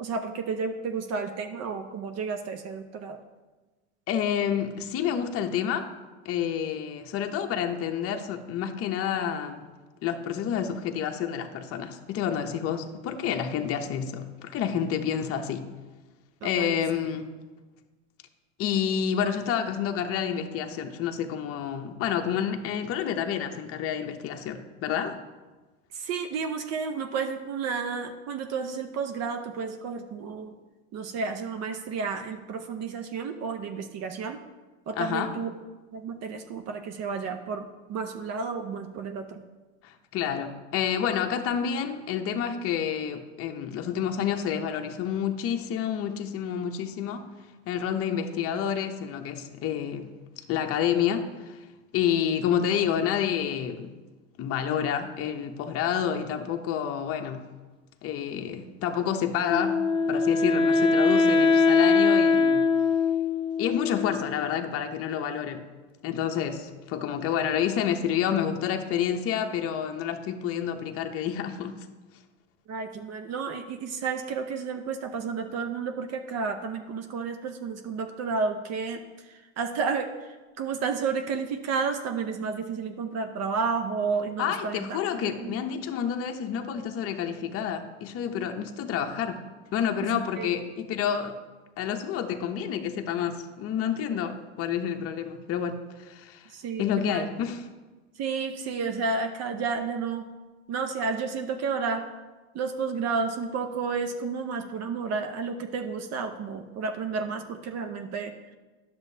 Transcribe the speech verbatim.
O sea, ¿por qué te, te gustaba el tema o cómo llegaste a ese doctorado? Eh, sí me gusta el tema, eh, sobre todo para entender so- más que nada los procesos de subjetivación de las personas. ¿Viste cuando decís vos, ¿por qué la gente hace eso? ¿Por qué la gente piensa así? Total, sí. Eh, y bueno, yo estaba haciendo carrera de investigación. Yo no sé cómo... Bueno, como en, en Colombia también hacen carrera de investigación, ¿verdad? Sí, digamos que uno puede hacer como una, cuando tú haces el posgrado, tú puedes coger como, no sé, hacer una maestría en profundización o en investigación, o también tú Ajá, las materias como para que se vaya por más un lado o más por el otro. claro. Eh, bueno, acá también el tema es que en los últimos años se desvalorizó muchísimo, muchísimo, muchísimo el rol de investigadores en lo que es eh, la academia. Y como te digo, nadie valora el posgrado y tampoco, bueno, eh, tampoco se paga, por así decirlo, no se traduce en el salario y, y es mucho esfuerzo, la verdad, que para que no lo valoren. Entonces, fue como que, bueno, lo hice, me sirvió, me gustó la experiencia, pero no la estoy pudiendo aplicar, que digamos. Ay, qué mal. No, y, y- y sabes, creo que eso es algo que está pasando a todo el mundo porque acá también conozco varias personas con doctorado que hasta como están sobrecalificados, también es más difícil encontrar trabajo en los Ay, te cuarenta juro que me han dicho un montón de veces no porque está sobrecalificada. Y yo digo, pero necesito trabajar. Bueno, pero Es no, porque, y- increíble. pero a lo sumo te conviene que sepa más. No entiendo cuál es el problema, pero bueno, es Sí, lo que hay. total. Sí, sí, o sea, acá ya, ya no, no, o sea, yo siento que ahora los posgrados un poco es como más por amor a, a lo que te gusta o como por aprender más porque realmente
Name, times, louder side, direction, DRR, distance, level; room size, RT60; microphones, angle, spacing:
voice 1, 0.0-3.2 16.4-16.8 25.9-30.5 30.9-34.4 34.9-35.6 35.9-39.4 72.7-85.6 90.1-90.5 96.5-97.3 98.2-100.3 100.7-102.0 102.5-108.3, right 5 dB, 45° right, 7 dB, 0.7 m, -31 dB
voice 2, 4.1-5.9 6.2-9.7 10.0-15.7 16.4-17.3 18.6-25.2 35.0-35.3 39.8-47.2 47.7-50.1 50.4-51.6 51.9-53.9 54.4-57.4 58.0-59.8 60.1-62.6 63.6-65.6 66.0-71.7 84.4-89.4 89.7-91.4 91.8-96.5 96.8-97.6, left 8 dB, 40° left, 4 dB, 0.7 m, -29 dB
Wind instrument woodwind instrument, 59.5-64.5, left 4 dB, 15° left, 0.3 m, -22 dB
10.5 x 6.9 x 2.7 m, 1.2 s
hypercardioid pair, 100°, 37 cm